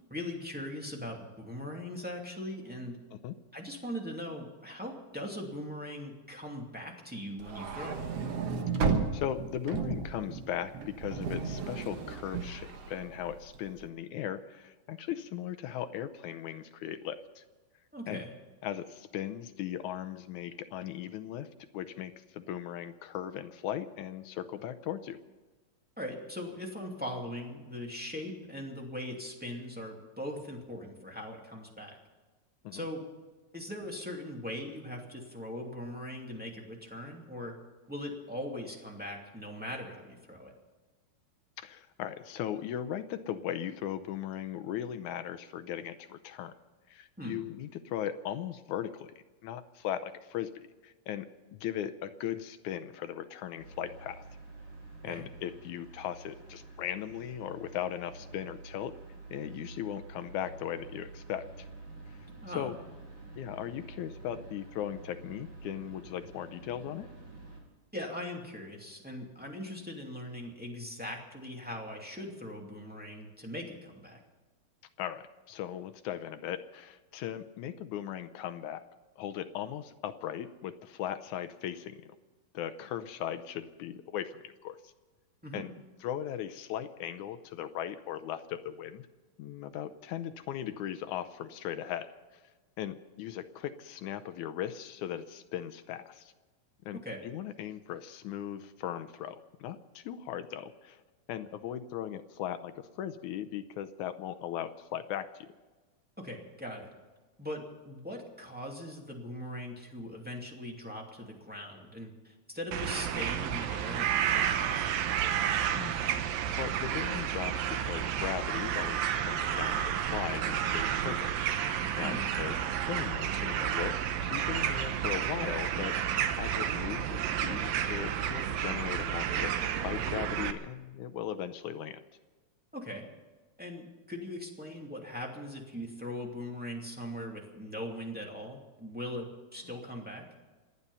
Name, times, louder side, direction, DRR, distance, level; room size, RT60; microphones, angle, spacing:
voice 1, 0.0-3.0 3.5-8.1 17.9-18.3 26.0-32.0 32.7-33.0 33.5-37.6 37.9-40.5 47.2-47.4 55.0-55.3 62.4-62.7 67.9-74.2 85.4-85.7 96.9-97.2 106.2-106.9 107.4-114.8 122.0-122.3 132.7-133.1 133.6-140.3, left 1 dB, 5° right, -1 dB, 1.7 m, -40 dB
sound 1, 7.4-13.7, right 5 dB, 55° right, 1.8 m, -34 dB
voice 2, 9.1-17.4 18.1-18.2 18.6-21.5 21.7-25.2 32.6-32.9 41.6-46.5 46.9-49.1 49.4-51.3 51.5-54.2 55.0-58.9 59.3-61.7 62.1-62.3 62.6-62.8 63.4-67.1 75.0-78.8 79.2-82.0 82.5-84.9 85.5-85.7 86.0-89.1 89.4-92.1 92.8-96.3 96.9-101.0 101.3-105.5 115.7-121.3 121.6-132.0, left 10 dB, 80° left, 10 dB, 1.8 m, -38 dB
sound 2, 53.6-67.6, right 3 dB, 25° right, 4.5 m, -48 dB
sound 3, 112.7-130.5, right 9 dB, 75° right, 2.6 m, -31 dB
27.0 x 9.6 x 5.5 m, 1.3 s
omnidirectional pair, 4.1 m